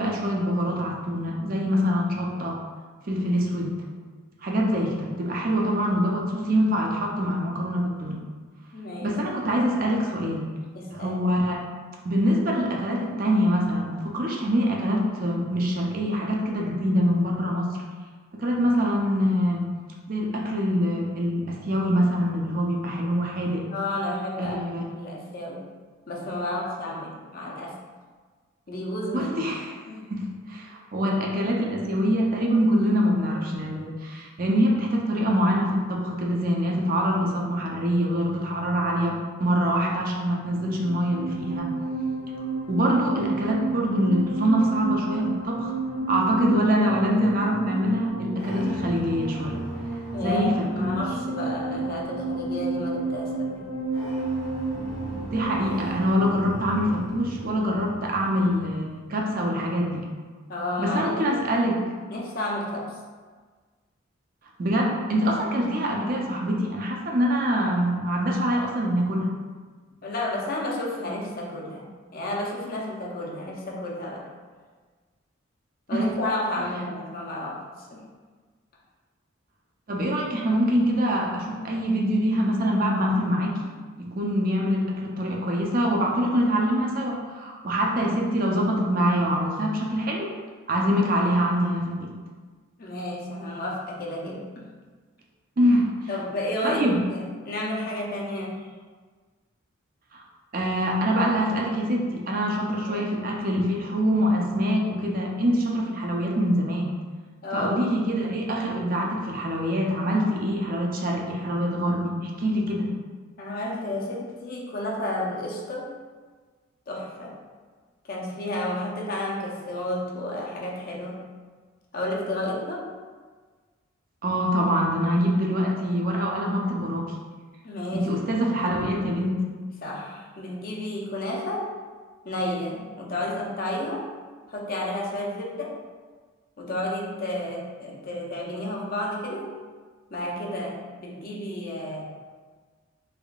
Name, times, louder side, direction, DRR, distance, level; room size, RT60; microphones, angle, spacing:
voice 1, 0.0-2.6 3.1-3.7 4.4-8.2 9.0-10.5 10.9-11.6 12.0-17.8 18.3-19.7 20.1-23.7 24.4-24.9 29.1-29.7 30.1-41.7 42.7-45.7 46.1-49.6 50.2-50.7 55.1-60.1 60.8-61.8 64.6-69.3 75.9-76.1 79.9-83.6 84.0-90.3 90.7-92.1 95.6-95.9 96.6-97.0 100.1-100.2 100.5-106.9 107.5-112.9 124.2-127.1 127.9-129.4, equal, 45° right, 0 dB, 0.5 m, -24 dB
voice 2, 8.7-9.5 10.7-11.2 23.7-25.6 26.1-27.8 28.7-29.5 29.9-30.1 50.1-53.6 60.5-61.4 61.7-63.0 66.2-66.3 70.0-74.3 75.9-78.0 92.8-94.7 96.1-96.8 97.1-98.7 102.9-103.1 107.4-107.8 113.4-115.9 116.9-117.4 118.0-121.2 121.9-122.9 127.6-128.1 129.8-131.7 132.2-134.1 134.5-135.8 136.6-139.5 140.1-142.0, left 1 dB, 45° left, -2 dB, 0.6 m, -31 dB
sound 1, 40.5-59.0, right 3 dB, 65° left, 0.9 m, -31 dB
3.5 x 3.3 x 2.3 m, 1.4 s
head